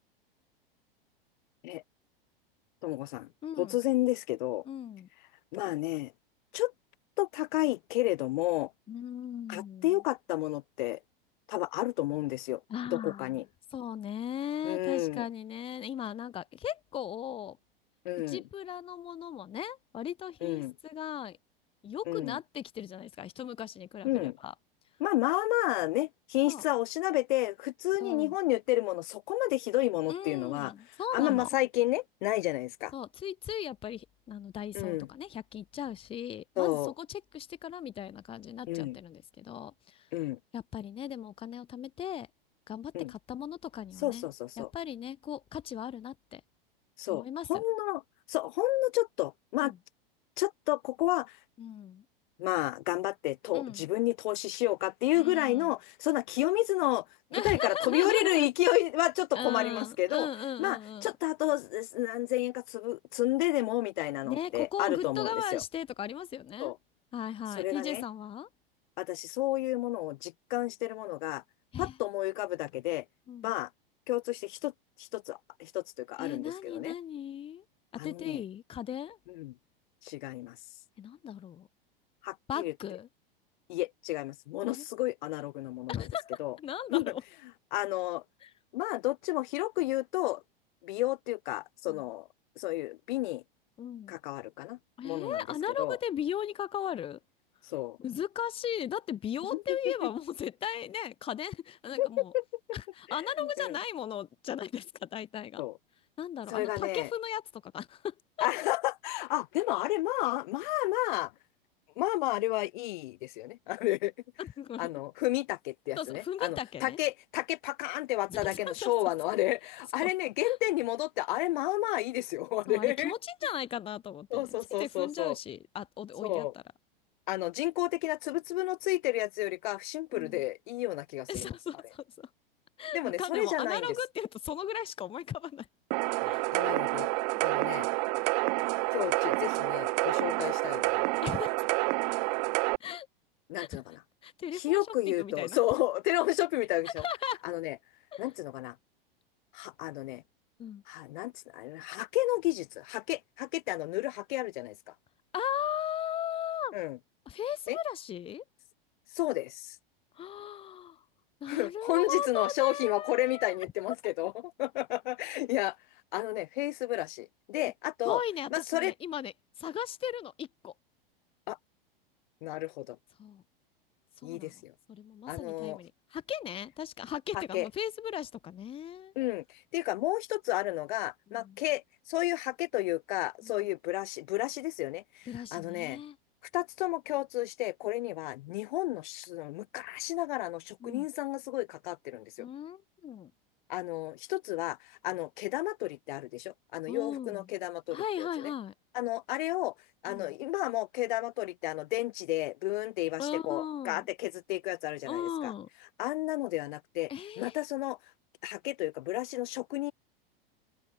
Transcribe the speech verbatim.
え、ともこさん、うん、突然ですけど、うん、まあね、ちょっと高いけれども、う買ってよん。かったものって多分あると思うんですよ。どこかああ、に。そううね。確かん、にね。今、なんか結構、うプチん、プラのものもね、割と品うん、質が良くなうん、ってきてるじゃないですか。一昔に比べうん。れば。まあまあまあね、品そう、質はおしなべて、普通に日そ本に売ってるもの、そこまでひどいものう。っていうのは、うん、そうあんままあなの。最近ね、ないじゃないですか。そう、ついついやっぱり、あの、ダイうん、ソーとかね、ひゃっ均行っちゃうし、まずそそこチェックしてからみたいな感じになっう、うん、ちゃってるんですけど、うん、やっぱりね、でもお金を貯めて、頑張ってうん。買ったものとかにはそうそね、やっうそうそう。ぱりね、こう、価値はあるなって思そう。ほんいます。の、そう、ほんのちょっと、まあ、うん。ちょっとここは、うん。まあ、頑張ってと、自うん。分に投資しようかっていうぐらいうん。の、そんな清水の舞台から飛び降りる勢いはちょっとうん困りますけど、うんうんまあ、ちょっうんうん。とあと何千円かつぶ、積んででもみたいなのっね、こてこをぐっあるとと我慢し思うんですよ。てとかありますよね。そう。はいはい。それが ティージェー さね、んは？私そういうものを実感してるものが、パッと思い浮かぶだけで、うん。まあ、共通して一つ、一つ、一つというかあえ、るんですけどなになね。に当ててあのね、いい？家電？うん、違います。え、なんだろう。はっきバッり言って、グ？いえ、違います。ものすえ、ごいアナログなものなんですけど、なんだろあの、まあ、どっちも広く言うと、美容っていうか、う。うん。その、そういう美にうん。関わるかな、えー、ものなんでアナログすけど、で美容に関わる？そ難しい。だって美容って言えばもう絶対ね、家電、なんかもう、アナログう。じゃうん、ないものじゃないですか、大体が。そう。なんだろう、それあの、がね、竹踏むやつとかかな。あ、でもあれ、まあ、まあまあ、まあまあ、あれはいいですよね。あれ、あの、踏み竹ってやそうそう、つね。踏みあの、竹ね。竹、竹パカーンって割っただけのそう昭そうそう和のあれ、そう。あれね、原点に戻って、あれ、まあまあいいですよ、あそう、あれ気持れ。ちいいんじゃないかなと思ってそうね。ついつそうそうい踏んじゃそうそう。うし、あ、お置いてあっそう。たら。あの、人工的なつぶつぶのついてるやつよりか、シンプルうん。でいいような気がそうそうします、あれ。そうそう。でもね、わかんない。それじゃもうアナログってないんです。言うとそのぐらいしか思い浮かばない。そう、アナログ。あのね、今日ちぜひね、ご紹介したいのが、なんていうのかな。テレフォンショッ広く言うと、ピングみたいな。そう、テレフォンショップみたいでしょ。あのね、なんていうのかな。は、あのね、うん。は、なんつうの、あれね、刷毛の技術。刷毛、刷毛ってあの塗る刷毛あるじゃないですか。あうん。ー、フェイスブえ、ラシ？そうです。はあ、なるほど本日の商品はこれみたいに言ってますけど。いや、あのね、フェイスブラシ。ね。え、で、あと、すごいね。まあ、私ね、それ、今ね、探してるの、一個。あ、なるほど。そう。そうなの。いいですよ。それもまさにタイムあの、リー。ハケね。確か、ハケっていうか、まあ、フェハケ。イスブラシとかね。うん。っていうか、もう一つあるのが、まあ、うん。毛、そういうハケというか、うん。そういうブラシ、ブラシですよね。ブラシあのね、ね。二つとも共通して、これには日本のし昔ながらのうん。職人さんがすごい関わってるんですよ。うん。あの、一つは、あの、毛玉取りってあるでしょ、あの、洋服のうん。毛玉取りっはいてやつね。はいはい。あの、あれを、あの、うん。今はもう毛玉取りってあの、電池でブーンって言わうして、こう、ガーっん。て削っていくやつあるじゃないですか。うん。あんなのではなくて、えー、またその、ハケというかブラシの職人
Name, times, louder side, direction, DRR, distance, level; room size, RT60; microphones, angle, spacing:
voice 1, 2.8-3.3 3.6-4.7 5.5-6.1 6.5-6.7 7.2-8.7 9.5-11.0 11.5-12.6 12.9-13.4 14.6-15.2 18.0-18.4 20.4-20.7 22.1-22.4 24.0-24.4 25.0-30.7 31.1-32.9 34.7-35.1 36.6-36.9 38.7-39.0 40.1-40.4 42.9-43.1 44.0-44.7 47.0-48.0 48.3-49.7 50.4-51.4 52.4-57.1 57.3-60.3 60.6-65.6 66.6-66.8 67.6-68.0 69.0-71.4 71.8-73.0 73.4-73.7 74.1-74.7 75.0-76.9 78.0-78.4 79.3-79.5 80.0-80.6 82.2-82.7 83.7-86.1 86.4-86.6 86.9-87.1 87.7-88.2 88.7-90.4 90.8-92.3 92.6-93.4 94.1-94.8 95.0-95.5 95.8-96.0 97.6-98.0 99.5-100.1 102.0-102.8 103.1-103.8 105.6-105.7 106.5-107.1 108.4-111.3 112.0-114.1 114.8-123.1 124.3-125.4 126.2-126.5 127.3-131.5 132.9-133.9 136.2-137.1 137.4-137.9 138.9-141.1 143.5-144.0 144.5-147.1 147.4-147.8 148.2-148.8 149.5-150.2 150.9-154.9 156.7-157.0 157.7-157.8 159.1-159.8 161.5-165.8 166.1-168.2 168.5-168.9 171.5-171.6 172.4-173.0 174.2-174.7 175.3-175.8 177.3-177.7 179.2-186.0 186.5-192.5 193.7-198.5 198.9-199.7 200.0-205.5 206.0-207.1 207.4-208.0 208.4-209.9, left 19 dB, 55° left, 0.6 m, -31 dB
voice 2, 3.4-3.8 4.7-5.1 8.9-9.9 12.7-13.3 13.7-17.6 18.3-21.4 21.8-24.5 26.5-26.6 28.0-28.3 30.1-31.5 32.9-40.1 40.5-42.3 42.7-44.3 44.6-46.4 47.1-47.6 49.6-49.8 51.6-52.0 53.5-53.8 55.2-55.7 57.3-58.5 59.3-61.1 64.2-66.7 67.1-68.5 71.7-71.9 73.3-73.5 76.2-77.6 77.9-79.2 81.0-81.7 82.5-83.1 84.7-84.8 85.9-87.2 88.4-88.5 91.9-92.0 93.8-94.2 95.0-97.2 98.0-102.3 102.7-105.6 106.2-108.5 114.4-114.9 116.0-117.0 118.3-118.9 120.0-120.1 120.4-120.5 122.7-124.4 124.8-126.5 130.1-130.4 131.3-132.3 132.8-135.7 136.3-136.6 140.2-140.4 141.2-141.6 142.8-143.1 143.6-143.8 144.2-145.6 146.9-147.4 148.1-148.2 150.6-150.8 155.3-156.7 157.3-158.4 160.1-161.0 161.4-163.6 168.0-169.3 169.6-170.7 173.2-173.4 174.2-174.5 174.9-179.1 181.4-181.6 183.4-183.7 185.3-186.2 190.8-191.1 192.4-193.3 196.9-197.5 197.9-198.7 200.1-200.3 203.2-204.1 205.1-205.7 207.1-207.6, left 10 dB, 20° left, 0.6 m, -37 dB
sound 1, 135.9-142.8, right 29 dB, 45° right, 0.7 m, -29 dB
open air
hypercardioid pair, 100°, 29 cm